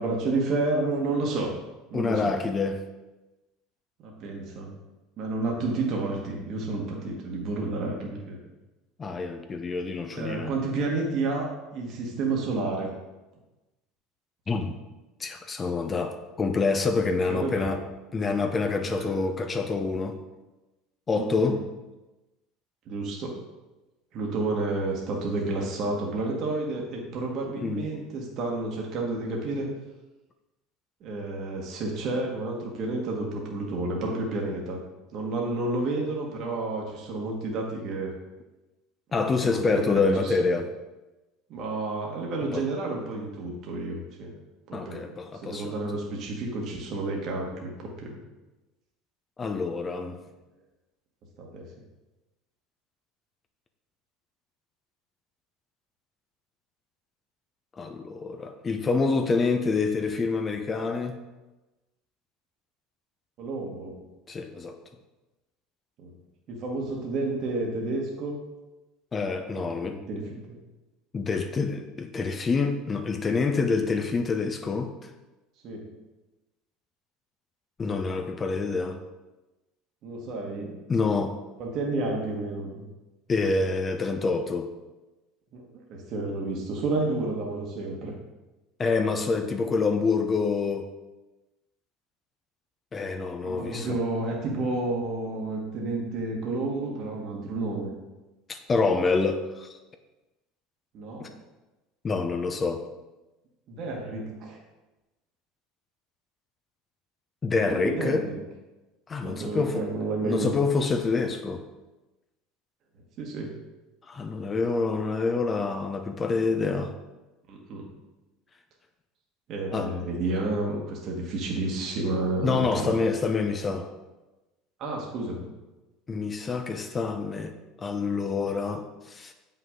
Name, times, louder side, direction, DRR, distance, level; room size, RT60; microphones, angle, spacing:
voice 1, 0.0-1.5 1.9-2.3 4.0-4.7 5.2-8.4 10.2-12.9 17.3-17.8 18.9-19.1 21.1-21.6 22.9-23.4 24.1-29.7 31.0-34.8 35.1-38.1 39.2-40.5 41.5-44.3 44.7-45.1 45.4-48.1 51.4-51.7 63.4-64.1 66.0-66.1 66.5-68.4 69.6-70.6 75.6-76.0 80.0-80.8 81.6-82.8 85.5-88.1 93.4-97.9 100.9-101.4 103.7-104.6 107.6-108.4 109.2-110.5 113.2-113.5 117.5-117.9 119.5-122.9 124.8-125.5, right 2 dB, 55° right, -1 dB, 1.6 m, -30 dB
voice 2, 1.9-2.9 9.0-10.5 14.5-14.8 15.2-17.8 18.1-20.2 21.1-21.6 27.4-27.9 39.1-40.7 42.5-42.6 44.7-45.8 49.4-50.2 57.8-61.2 64.3-64.8 69.1-70.0 71.1-75.1 77.8-79.0 80.9-81.4 83.3-84.7 88.8-90.9 92.9-94.0 98.5-99.7 101.2-101.3 102.0-102.8 107.4-108.3 109.1-109.8 110.2-111.6 114.1-116.9 119.7-119.9 122.4-123.9 126.1-127.5 127.8-129.3, left 4 dB, 30° left, 6 dB, 0.7 m, -27 dB
7.6 x 5.7 x 3.8 m, 1.1 s
hypercardioid pair, 90°, 0 cm